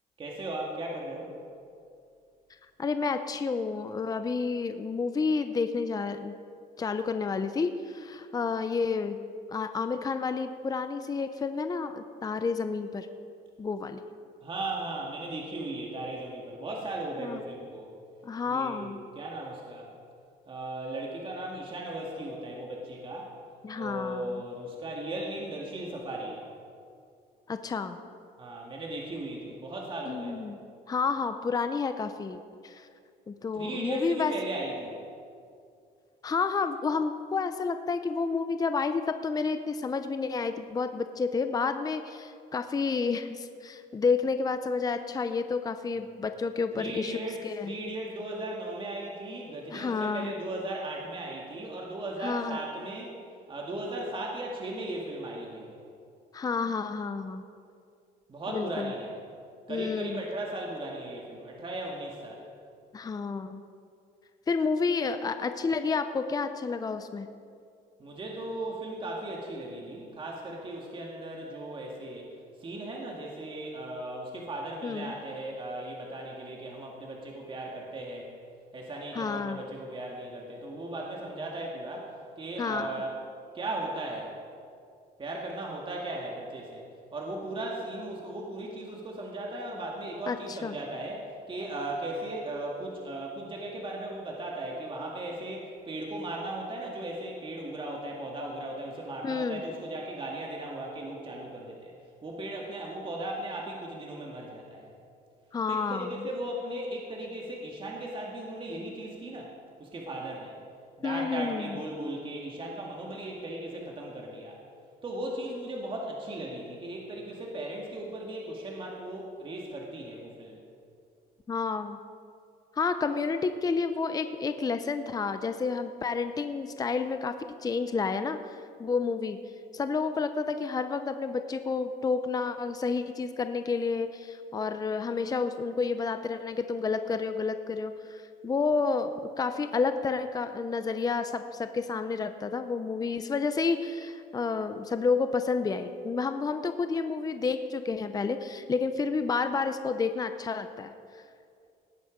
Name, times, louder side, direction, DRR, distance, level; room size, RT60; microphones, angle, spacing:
voice 1, 0.2-1.3 14.4-17.9 18.5-19.9 20.5-23.3 23.8-26.5 28.4-30.4 33.5-34.9 46.7-47.4 47.6-53.2 53.5-55.8 58.3-59.1 59.7-62.4 68.0-72.3 72.6-78.3 78.7-82.1 82.4-83.2 83.5-84.3 85.2-101.9 102.2-104.9 105.7-109.5 109.8-110.6 111.0-114.6 115.0-120.6, right 1 dB, 30° right, -1 dB, 1.9 m, -37 dB
voice 2, 2.8-6.3 6.8-9.2 9.5-13.1 13.6-14.0 17.2-17.4 18.2-19.0 23.6-24.4 27.5-28.0 30.1-30.6 30.9-32.9 33.3-34.3 36.2-47.8 49.7-50.3 52.2-52.6 56.3-57.4 58.5-58.9 59.7-60.2 62.9-63.6 64.5-67.3 74.8-75.1 79.1-79.6 82.6-82.9 90.3-90.7 99.2-99.6 105.5-106.3 111.0-111.8 121.5-122.0 122.8-129.4 129.7-151.2, left 4 dB, 20° left, 9 dB, 0.6 m, -30 dB
18.5 x 8.3 x 5.1 m, 2.3 s
cardioid pair, 110°, 17 cm